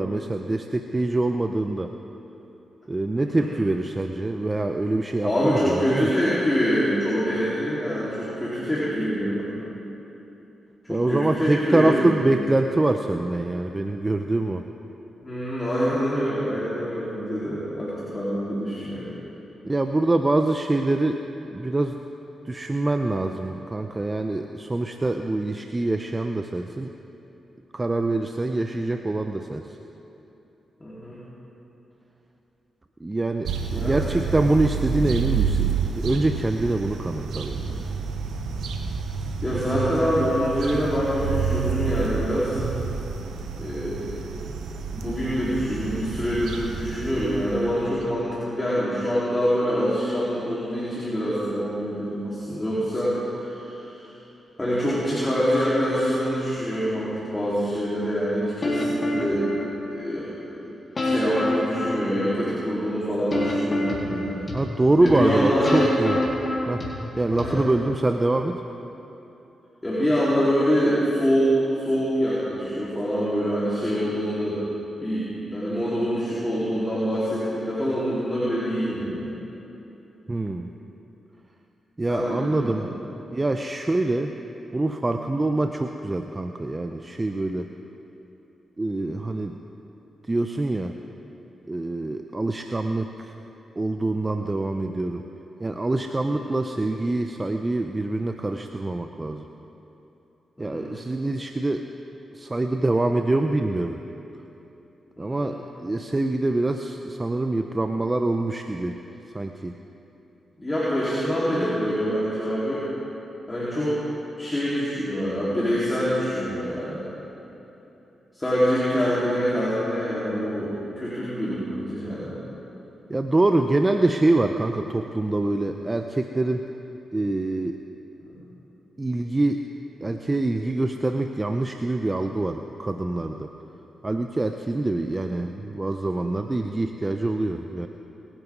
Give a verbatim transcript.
Mesela destekleyici olmadığında e, ne tepki verir sence? Veya öyle bir şey yapar mı? Abi çok kötü tepki veriyor. Çok denedim yani. Çok kötü tepki veriyor. Ya o zaman tek taraflı bir beklenti var senden yani. Benim gördüğüm o. Hmm, aynen öyle. Ya burada bazı şeyleri biraz düşünmen lazım kanka. Yani sonuçta bu ilişkiyi yaşayan da sensin. Karar verirsen yaşayacak olan da sensin. Yani gerçekten bunu istediğine emin misin? Önce kendine bunu kanıtla. Ya zaten abi bunun üzerine bakmak çözüm yani biraz. Ee, bugün de düşündüm, süredir düşünüyorum yani. Bana çok mantıklı geldi. Şu an daha böyle alışacağım olduğu için biraz devam edelim aslında. Yoksa hani çok çıkaracak versiyonu düşünüyorum bazı şeyleri yani. Hiç kesinlikle e, şey yapmayı düşünmüyorum. Yakıt kurduğunu falan düşünmüyorum. Ha doğru bu arada. Çok iyi. Ya lafını böldüm, sen devam et. Ya bir anda böyle soğuk soğuk yaklaşıyor falan böyle hani şey olduğunu bir hani monoton düşük olduğundan bahsettiğinde falan olduğunda böyle değil. Hmm. Ya anladım. Ya şöyle bunun farkında olman çok güzel kanka yani şey böyle e, hani diyorsun ya e, alışkanlık olduğundan devam ediyorum. Yani alışkanlıkla sevgiyi, saygıyı birbirine karıştırmamak lazım. Ya sizin ilişkide saygı devam ediyor mu bilmiyorum. Ama sevgide biraz sanırım yıpranmalar olmuş gibi sanki. Ya başından beri böyle bence abi. Yani çok şey düşünüyor ya, bireysel düşünüyor yani. Sadece kendine kendine yani kötü bir durum yani. Ya doğru, genelde şey var kanka toplumda böyle erkeklerin e, ilgi erkeğe ilgi göstermek yanlış gibi bir algı var kadınlarda. Halbuki erkeğin de yani bazı zamanlarda ilgi ihtiyacı oluyor. Yani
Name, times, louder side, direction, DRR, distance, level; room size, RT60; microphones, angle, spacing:
voice 1, 0.0-1.9 2.9-6.1 10.9-14.6 19.6-22.0 22.5-26.9 27.7-29.6 33.0-33.5 33.8-37.7 64.5-66.2 66.7-66.8 67.2-68.6 80.3-80.7 82.0-82.9 83.3-84.3 84.7-87.7 88.8-89.6 90.3-90.9 91.7-93.3 93.8-95.2 95.6-99.4 100.6-101.9 102.3-104.0 105.2-109.0 109.3-109.8 123.1-126.6 127.1-127.8 129.0-129.6 130.0-133.5 134.0-137.9, right 2 dB, 30° right, 5 dB, 0.8 m, -25 dB
voice 2, 3.2-3.5 5.2-9.5 10.8-12.3 15.2-19.1 30.8-31.2 33.7-34.0 37.6-37.8 39.4-42.6 43.6-44.2 44.9-54.1 54.6-59.5 59.9-60.3 61.0-64.4 65.0-65.8 67.3-67.6 69.8-74.6 75.0-79.3 82.1-82.9 96.3-96.6 100.6-100.9 105.2-105.5 110.6-112.9 113.5-113.9 114.4-117.0 118.3-122.3 128.3-128.4 135.4-135.5, equal, 25° left, -10 dB, 4.5 m, -25 dB
sound 1, 33.4-48.0, right 6 dB, 75° right, 1.2 m, -29 dB
sound 2, 58.6-60.0 61.0-62.7 63.3-64.6 65.1-65.2 65.6-67.0 67.4-67.5, left 2 dB, 40° left, 4.0 m, -26 dB
26.5 x 11.0 x 4.0 m, 3.0 s
hypercardioid pair, 40°, 0 cm